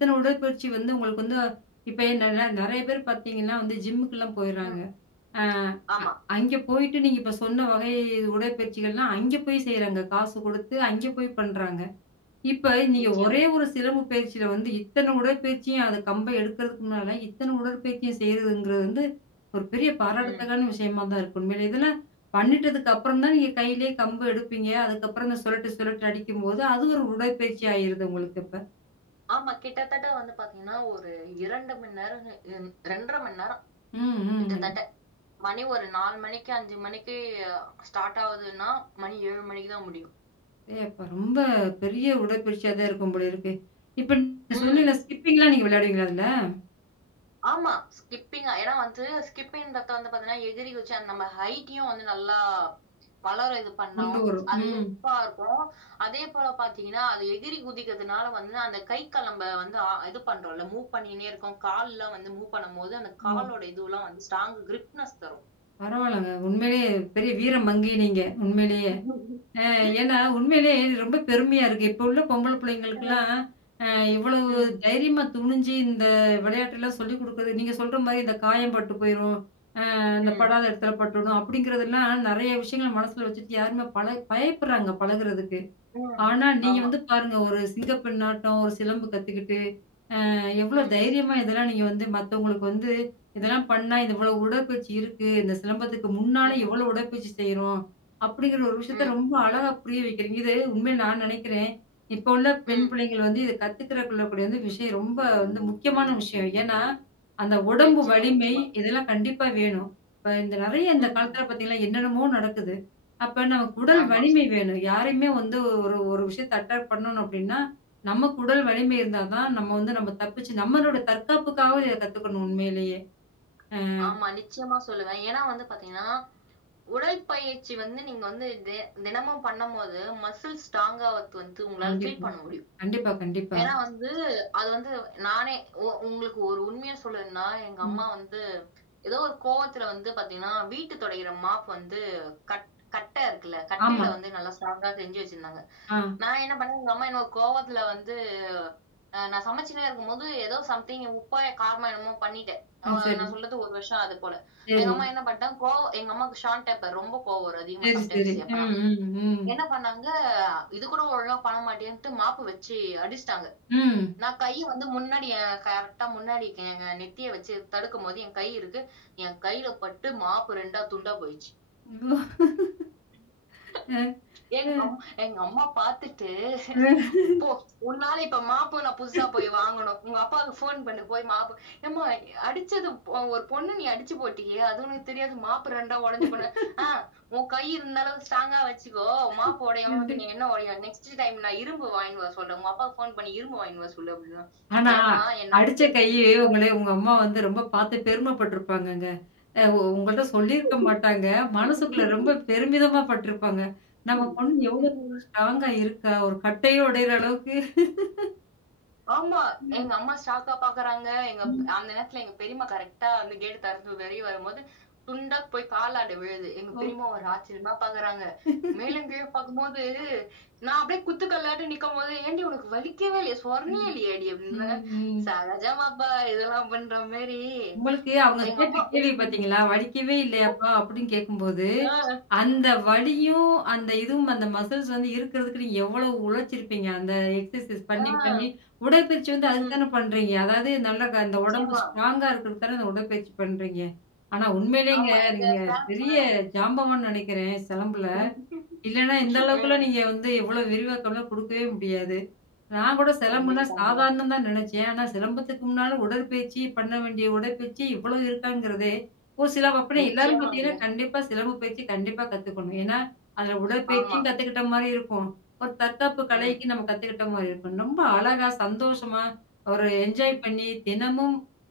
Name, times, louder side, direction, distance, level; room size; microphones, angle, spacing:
voice 1, 0.0-1.5 1.9-4.9 5.3-5.8 6.3-11.9 12.4-19.1 19.5-22.0 22.3-28.6 33.9-34.7 40.7-43.5 44.0-45.0 45.2-46.6 54.0-54.9 63.2-63.5 65.8-69.0 69.5-73.4 73.8-79.4 79.7-85.6 86.2-89.7 90.1-93.1 93.3-97.8 98.2-101.7 102.1-106.9 107.4-109.9 110.2-112.8 113.2-117.7 118.0-123.0 123.7-124.1 131.8-132.3 132.8-133.7 137.8-138.0 143.8-144.1 145.9-146.1 152.9-153.3 154.7-155.0 157.8-159.5 163.7-164.1 171.9-172.7 173.9-174.1 174.6-174.9 176.7-177.4 186.2-186.3 186.6-186.7 189.9-190.2 194.7-195.2 195.5-199.2 199.5-203.7 204.1-204.9 205.3-208.3 209.6-209.9 211.4-211.7 216.7-216.9 218.5-218.7 223.7-223.9 224.5-225.3 227.7-231.9 232.3-238.5 238.8-243.9 244.3-248.3 248.8-252.2 252.7-259.0 259.4-263.1 263.4-265.3 265.6-269.3 269.7-271.4, left 2 dB, 60° left, 0.7 m, -24 dB
voice 2, 29.3-33.6 34.5-34.8 35.4-40.1 44.5-44.9 47.4-52.7 53.2-65.4 68.9-69.4 69.8-69.9 72.9-73.3 74.5-74.7 80.2-80.5 85.9-86.3 86.6-86.9 90.7-90.9 96.4-96.7 98.9-99.1 102.7-102.9 107.8-108.6 111.0-111.3 113.9-114.2 124.0-126.2 126.9-132.6 133.5-138.7 139.0-142.6 142.9-145.9 146.2-148.7 149.1-152.6 152.8-158.7 159.5-163.5 164.2-171.5 173.2-173.3 174.5-176.8 177.4-186.5 186.8-187.0 187.3-194.4 194.9-196.1 196.4-196.5 200.6-201.0 201.6-202.3 204.1-204.4 204.8-205.2 209.1-214.8 215.1-218.3 218.7-225.0 225.3-227.8 228.4-229.4 230.5-230.6 231.8-232.2 237.9-238.4 239.5-239.8 241.5-241.9 244.9-246.3 248.1-248.6 249.2-249.8 253.3-254.0 259.9-260.8 263.9-264.2 266.3-266.5, right 3 dB, 55° right, 0.7 m, -30 dB
2.1 x 2.1 x 2.9 m
head